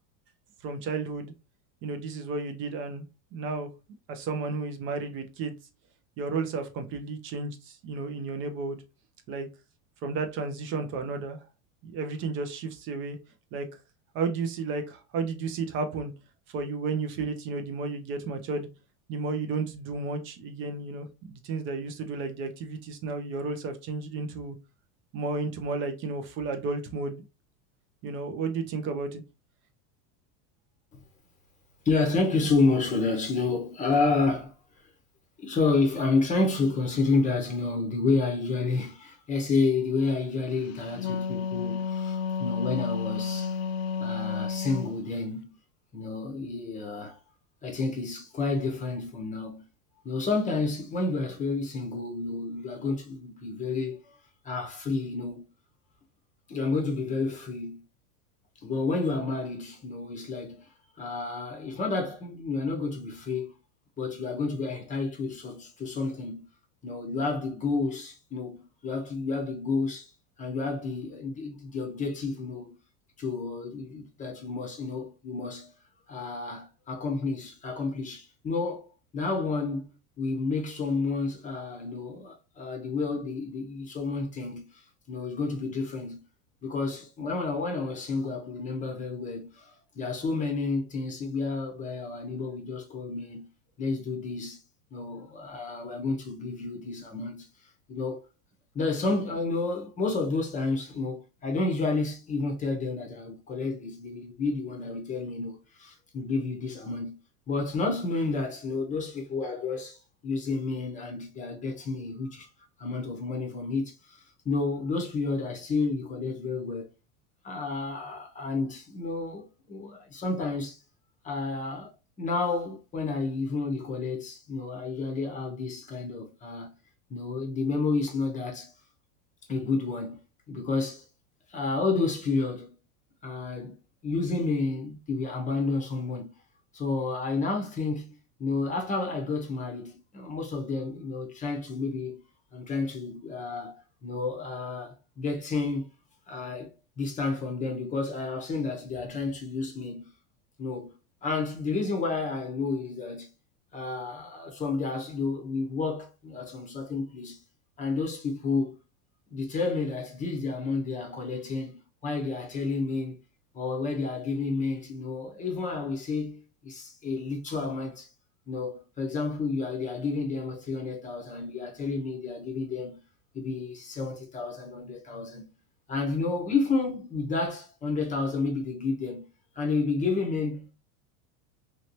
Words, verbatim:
from childhood, you know, this is what you did, and now as someone who is married with kids, your roles have completely changed, you know, in your neighborhood. Like from that transition to another, everything just shifts away. Like how do you see like how did you see it happen for you when you feel it, you know, the more you get matured, the more you don't do much again, you know, the things that you used to do, like the activities, now your roles have changed into more into more like, you know, full adult mode. You know, what do you think about it? Yeah, thank you so much for that. You know, uh, so if I'm trying to consider that, you know, the way I usually, let's say the way I usually interact with people, you know, when I was uh, single then, you know, yeah, I think it's quite different from now. You know, sometimes when you are very single, you know, you are going to be very uh, free, you know, you are going to be very free. But when you are married, you know, it's like uh, it's not that you are not going to be free, but you are going to be entitled to, so- to something. You know, you have the goals. You know, you have to you have the goals and you have the the, the objective. You know, to that you must you know you must uh, accomplish accomplish. You know, that one will make someone's uh, you know uh, the way the, the someone think. You know, it's going to be different because when I, when I was single, I could remember very well. There are so many things where, where our neighbor will just call me, let's do this. You know, uh, we're going to give you this amount. You know, there's some, you know, most of those times, you know, I don't usually s- even tell them that I will collect this. They will be the one that will tell me, you know, will give you this amount. But not knowing that, you know, those people are just using me and they are getting a huge amount of money from it. You know, those periods I still recollect very well. Uh, and you know, sometimes uh, now when I even recollect, you know, I usually have this kind of uh, you know, the memory is not that a good one because uh, all those period uh, using me they will abandon someone. So I now think, you know, after I got married, uh, most of them, you know, trying to maybe I'm trying to uh, you know uh, getting uh, distant from them because I have seen that they are trying to use me. No, and the reason why I know is that uh, some there's you know, we work at some certain place, and those people they tell me that this is the amount they are collecting, why they are telling me or why they are giving me, you know, even I will say it's a little amount. You know, for example, you are they are giving them three hundred thousand, and they are telling me they are giving them maybe seventy thousand, hundred thousand, and you know, even with that hundred thousand, maybe they give them and they will be giving me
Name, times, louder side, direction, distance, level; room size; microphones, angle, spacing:
voice 1, 0.6-1.3 1.8-3.1 3.3-3.7 4.1-5.5 6.2-8.8 9.3-9.5 10.0-11.4 11.8-13.2 13.5-13.7 14.1-16.1 16.5-18.7 19.1-24.6 25.1-27.2 28.0-29.2, right 4 dB, 30° right, 0.4 m, -32 dB
voice 2, 31.8-34.9 35.4-43.6 44.0-45.5 45.9-47.2 47.6-49.6 50.0-54.2 54.4-55.5 56.5-57.8 58.6-60.7 61.0-63.5 64.0-66.4 66.8-70.1 70.4-72.8 73.2-75.7 76.1-78.9 79.1-79.9 80.2-86.2 86.6-93.5 93.8-94.6 94.9-97.5 97.9-98.2 98.7-107.2 107.5-110.0 110.2-112.5 112.8-116.9 117.4-120.8 121.2-126.7 127.1-128.7 129.5-130.2 130.5-131.1 131.5-132.8 133.2-136.3 136.7-138.1 138.4-142.2 142.5-143.7 144.0-145.9 146.3-150.1 150.6-150.9 151.2-153.3 153.7-157.4 157.8-158.8 159.3-163.2 163.5-168.1 168.5-173.0 173.3-175.5 175.9-179.2 179.6-180.7, left 3 dB, 15° left, 0.8 m, -30 dB
Wind instrument woodwind instrument, 40.7-44.9, left 6 dB, 50° left, 0.4 m, -31 dB
3.1 x 2.8 x 2.9 m
supercardioid pair, 145°, 46 cm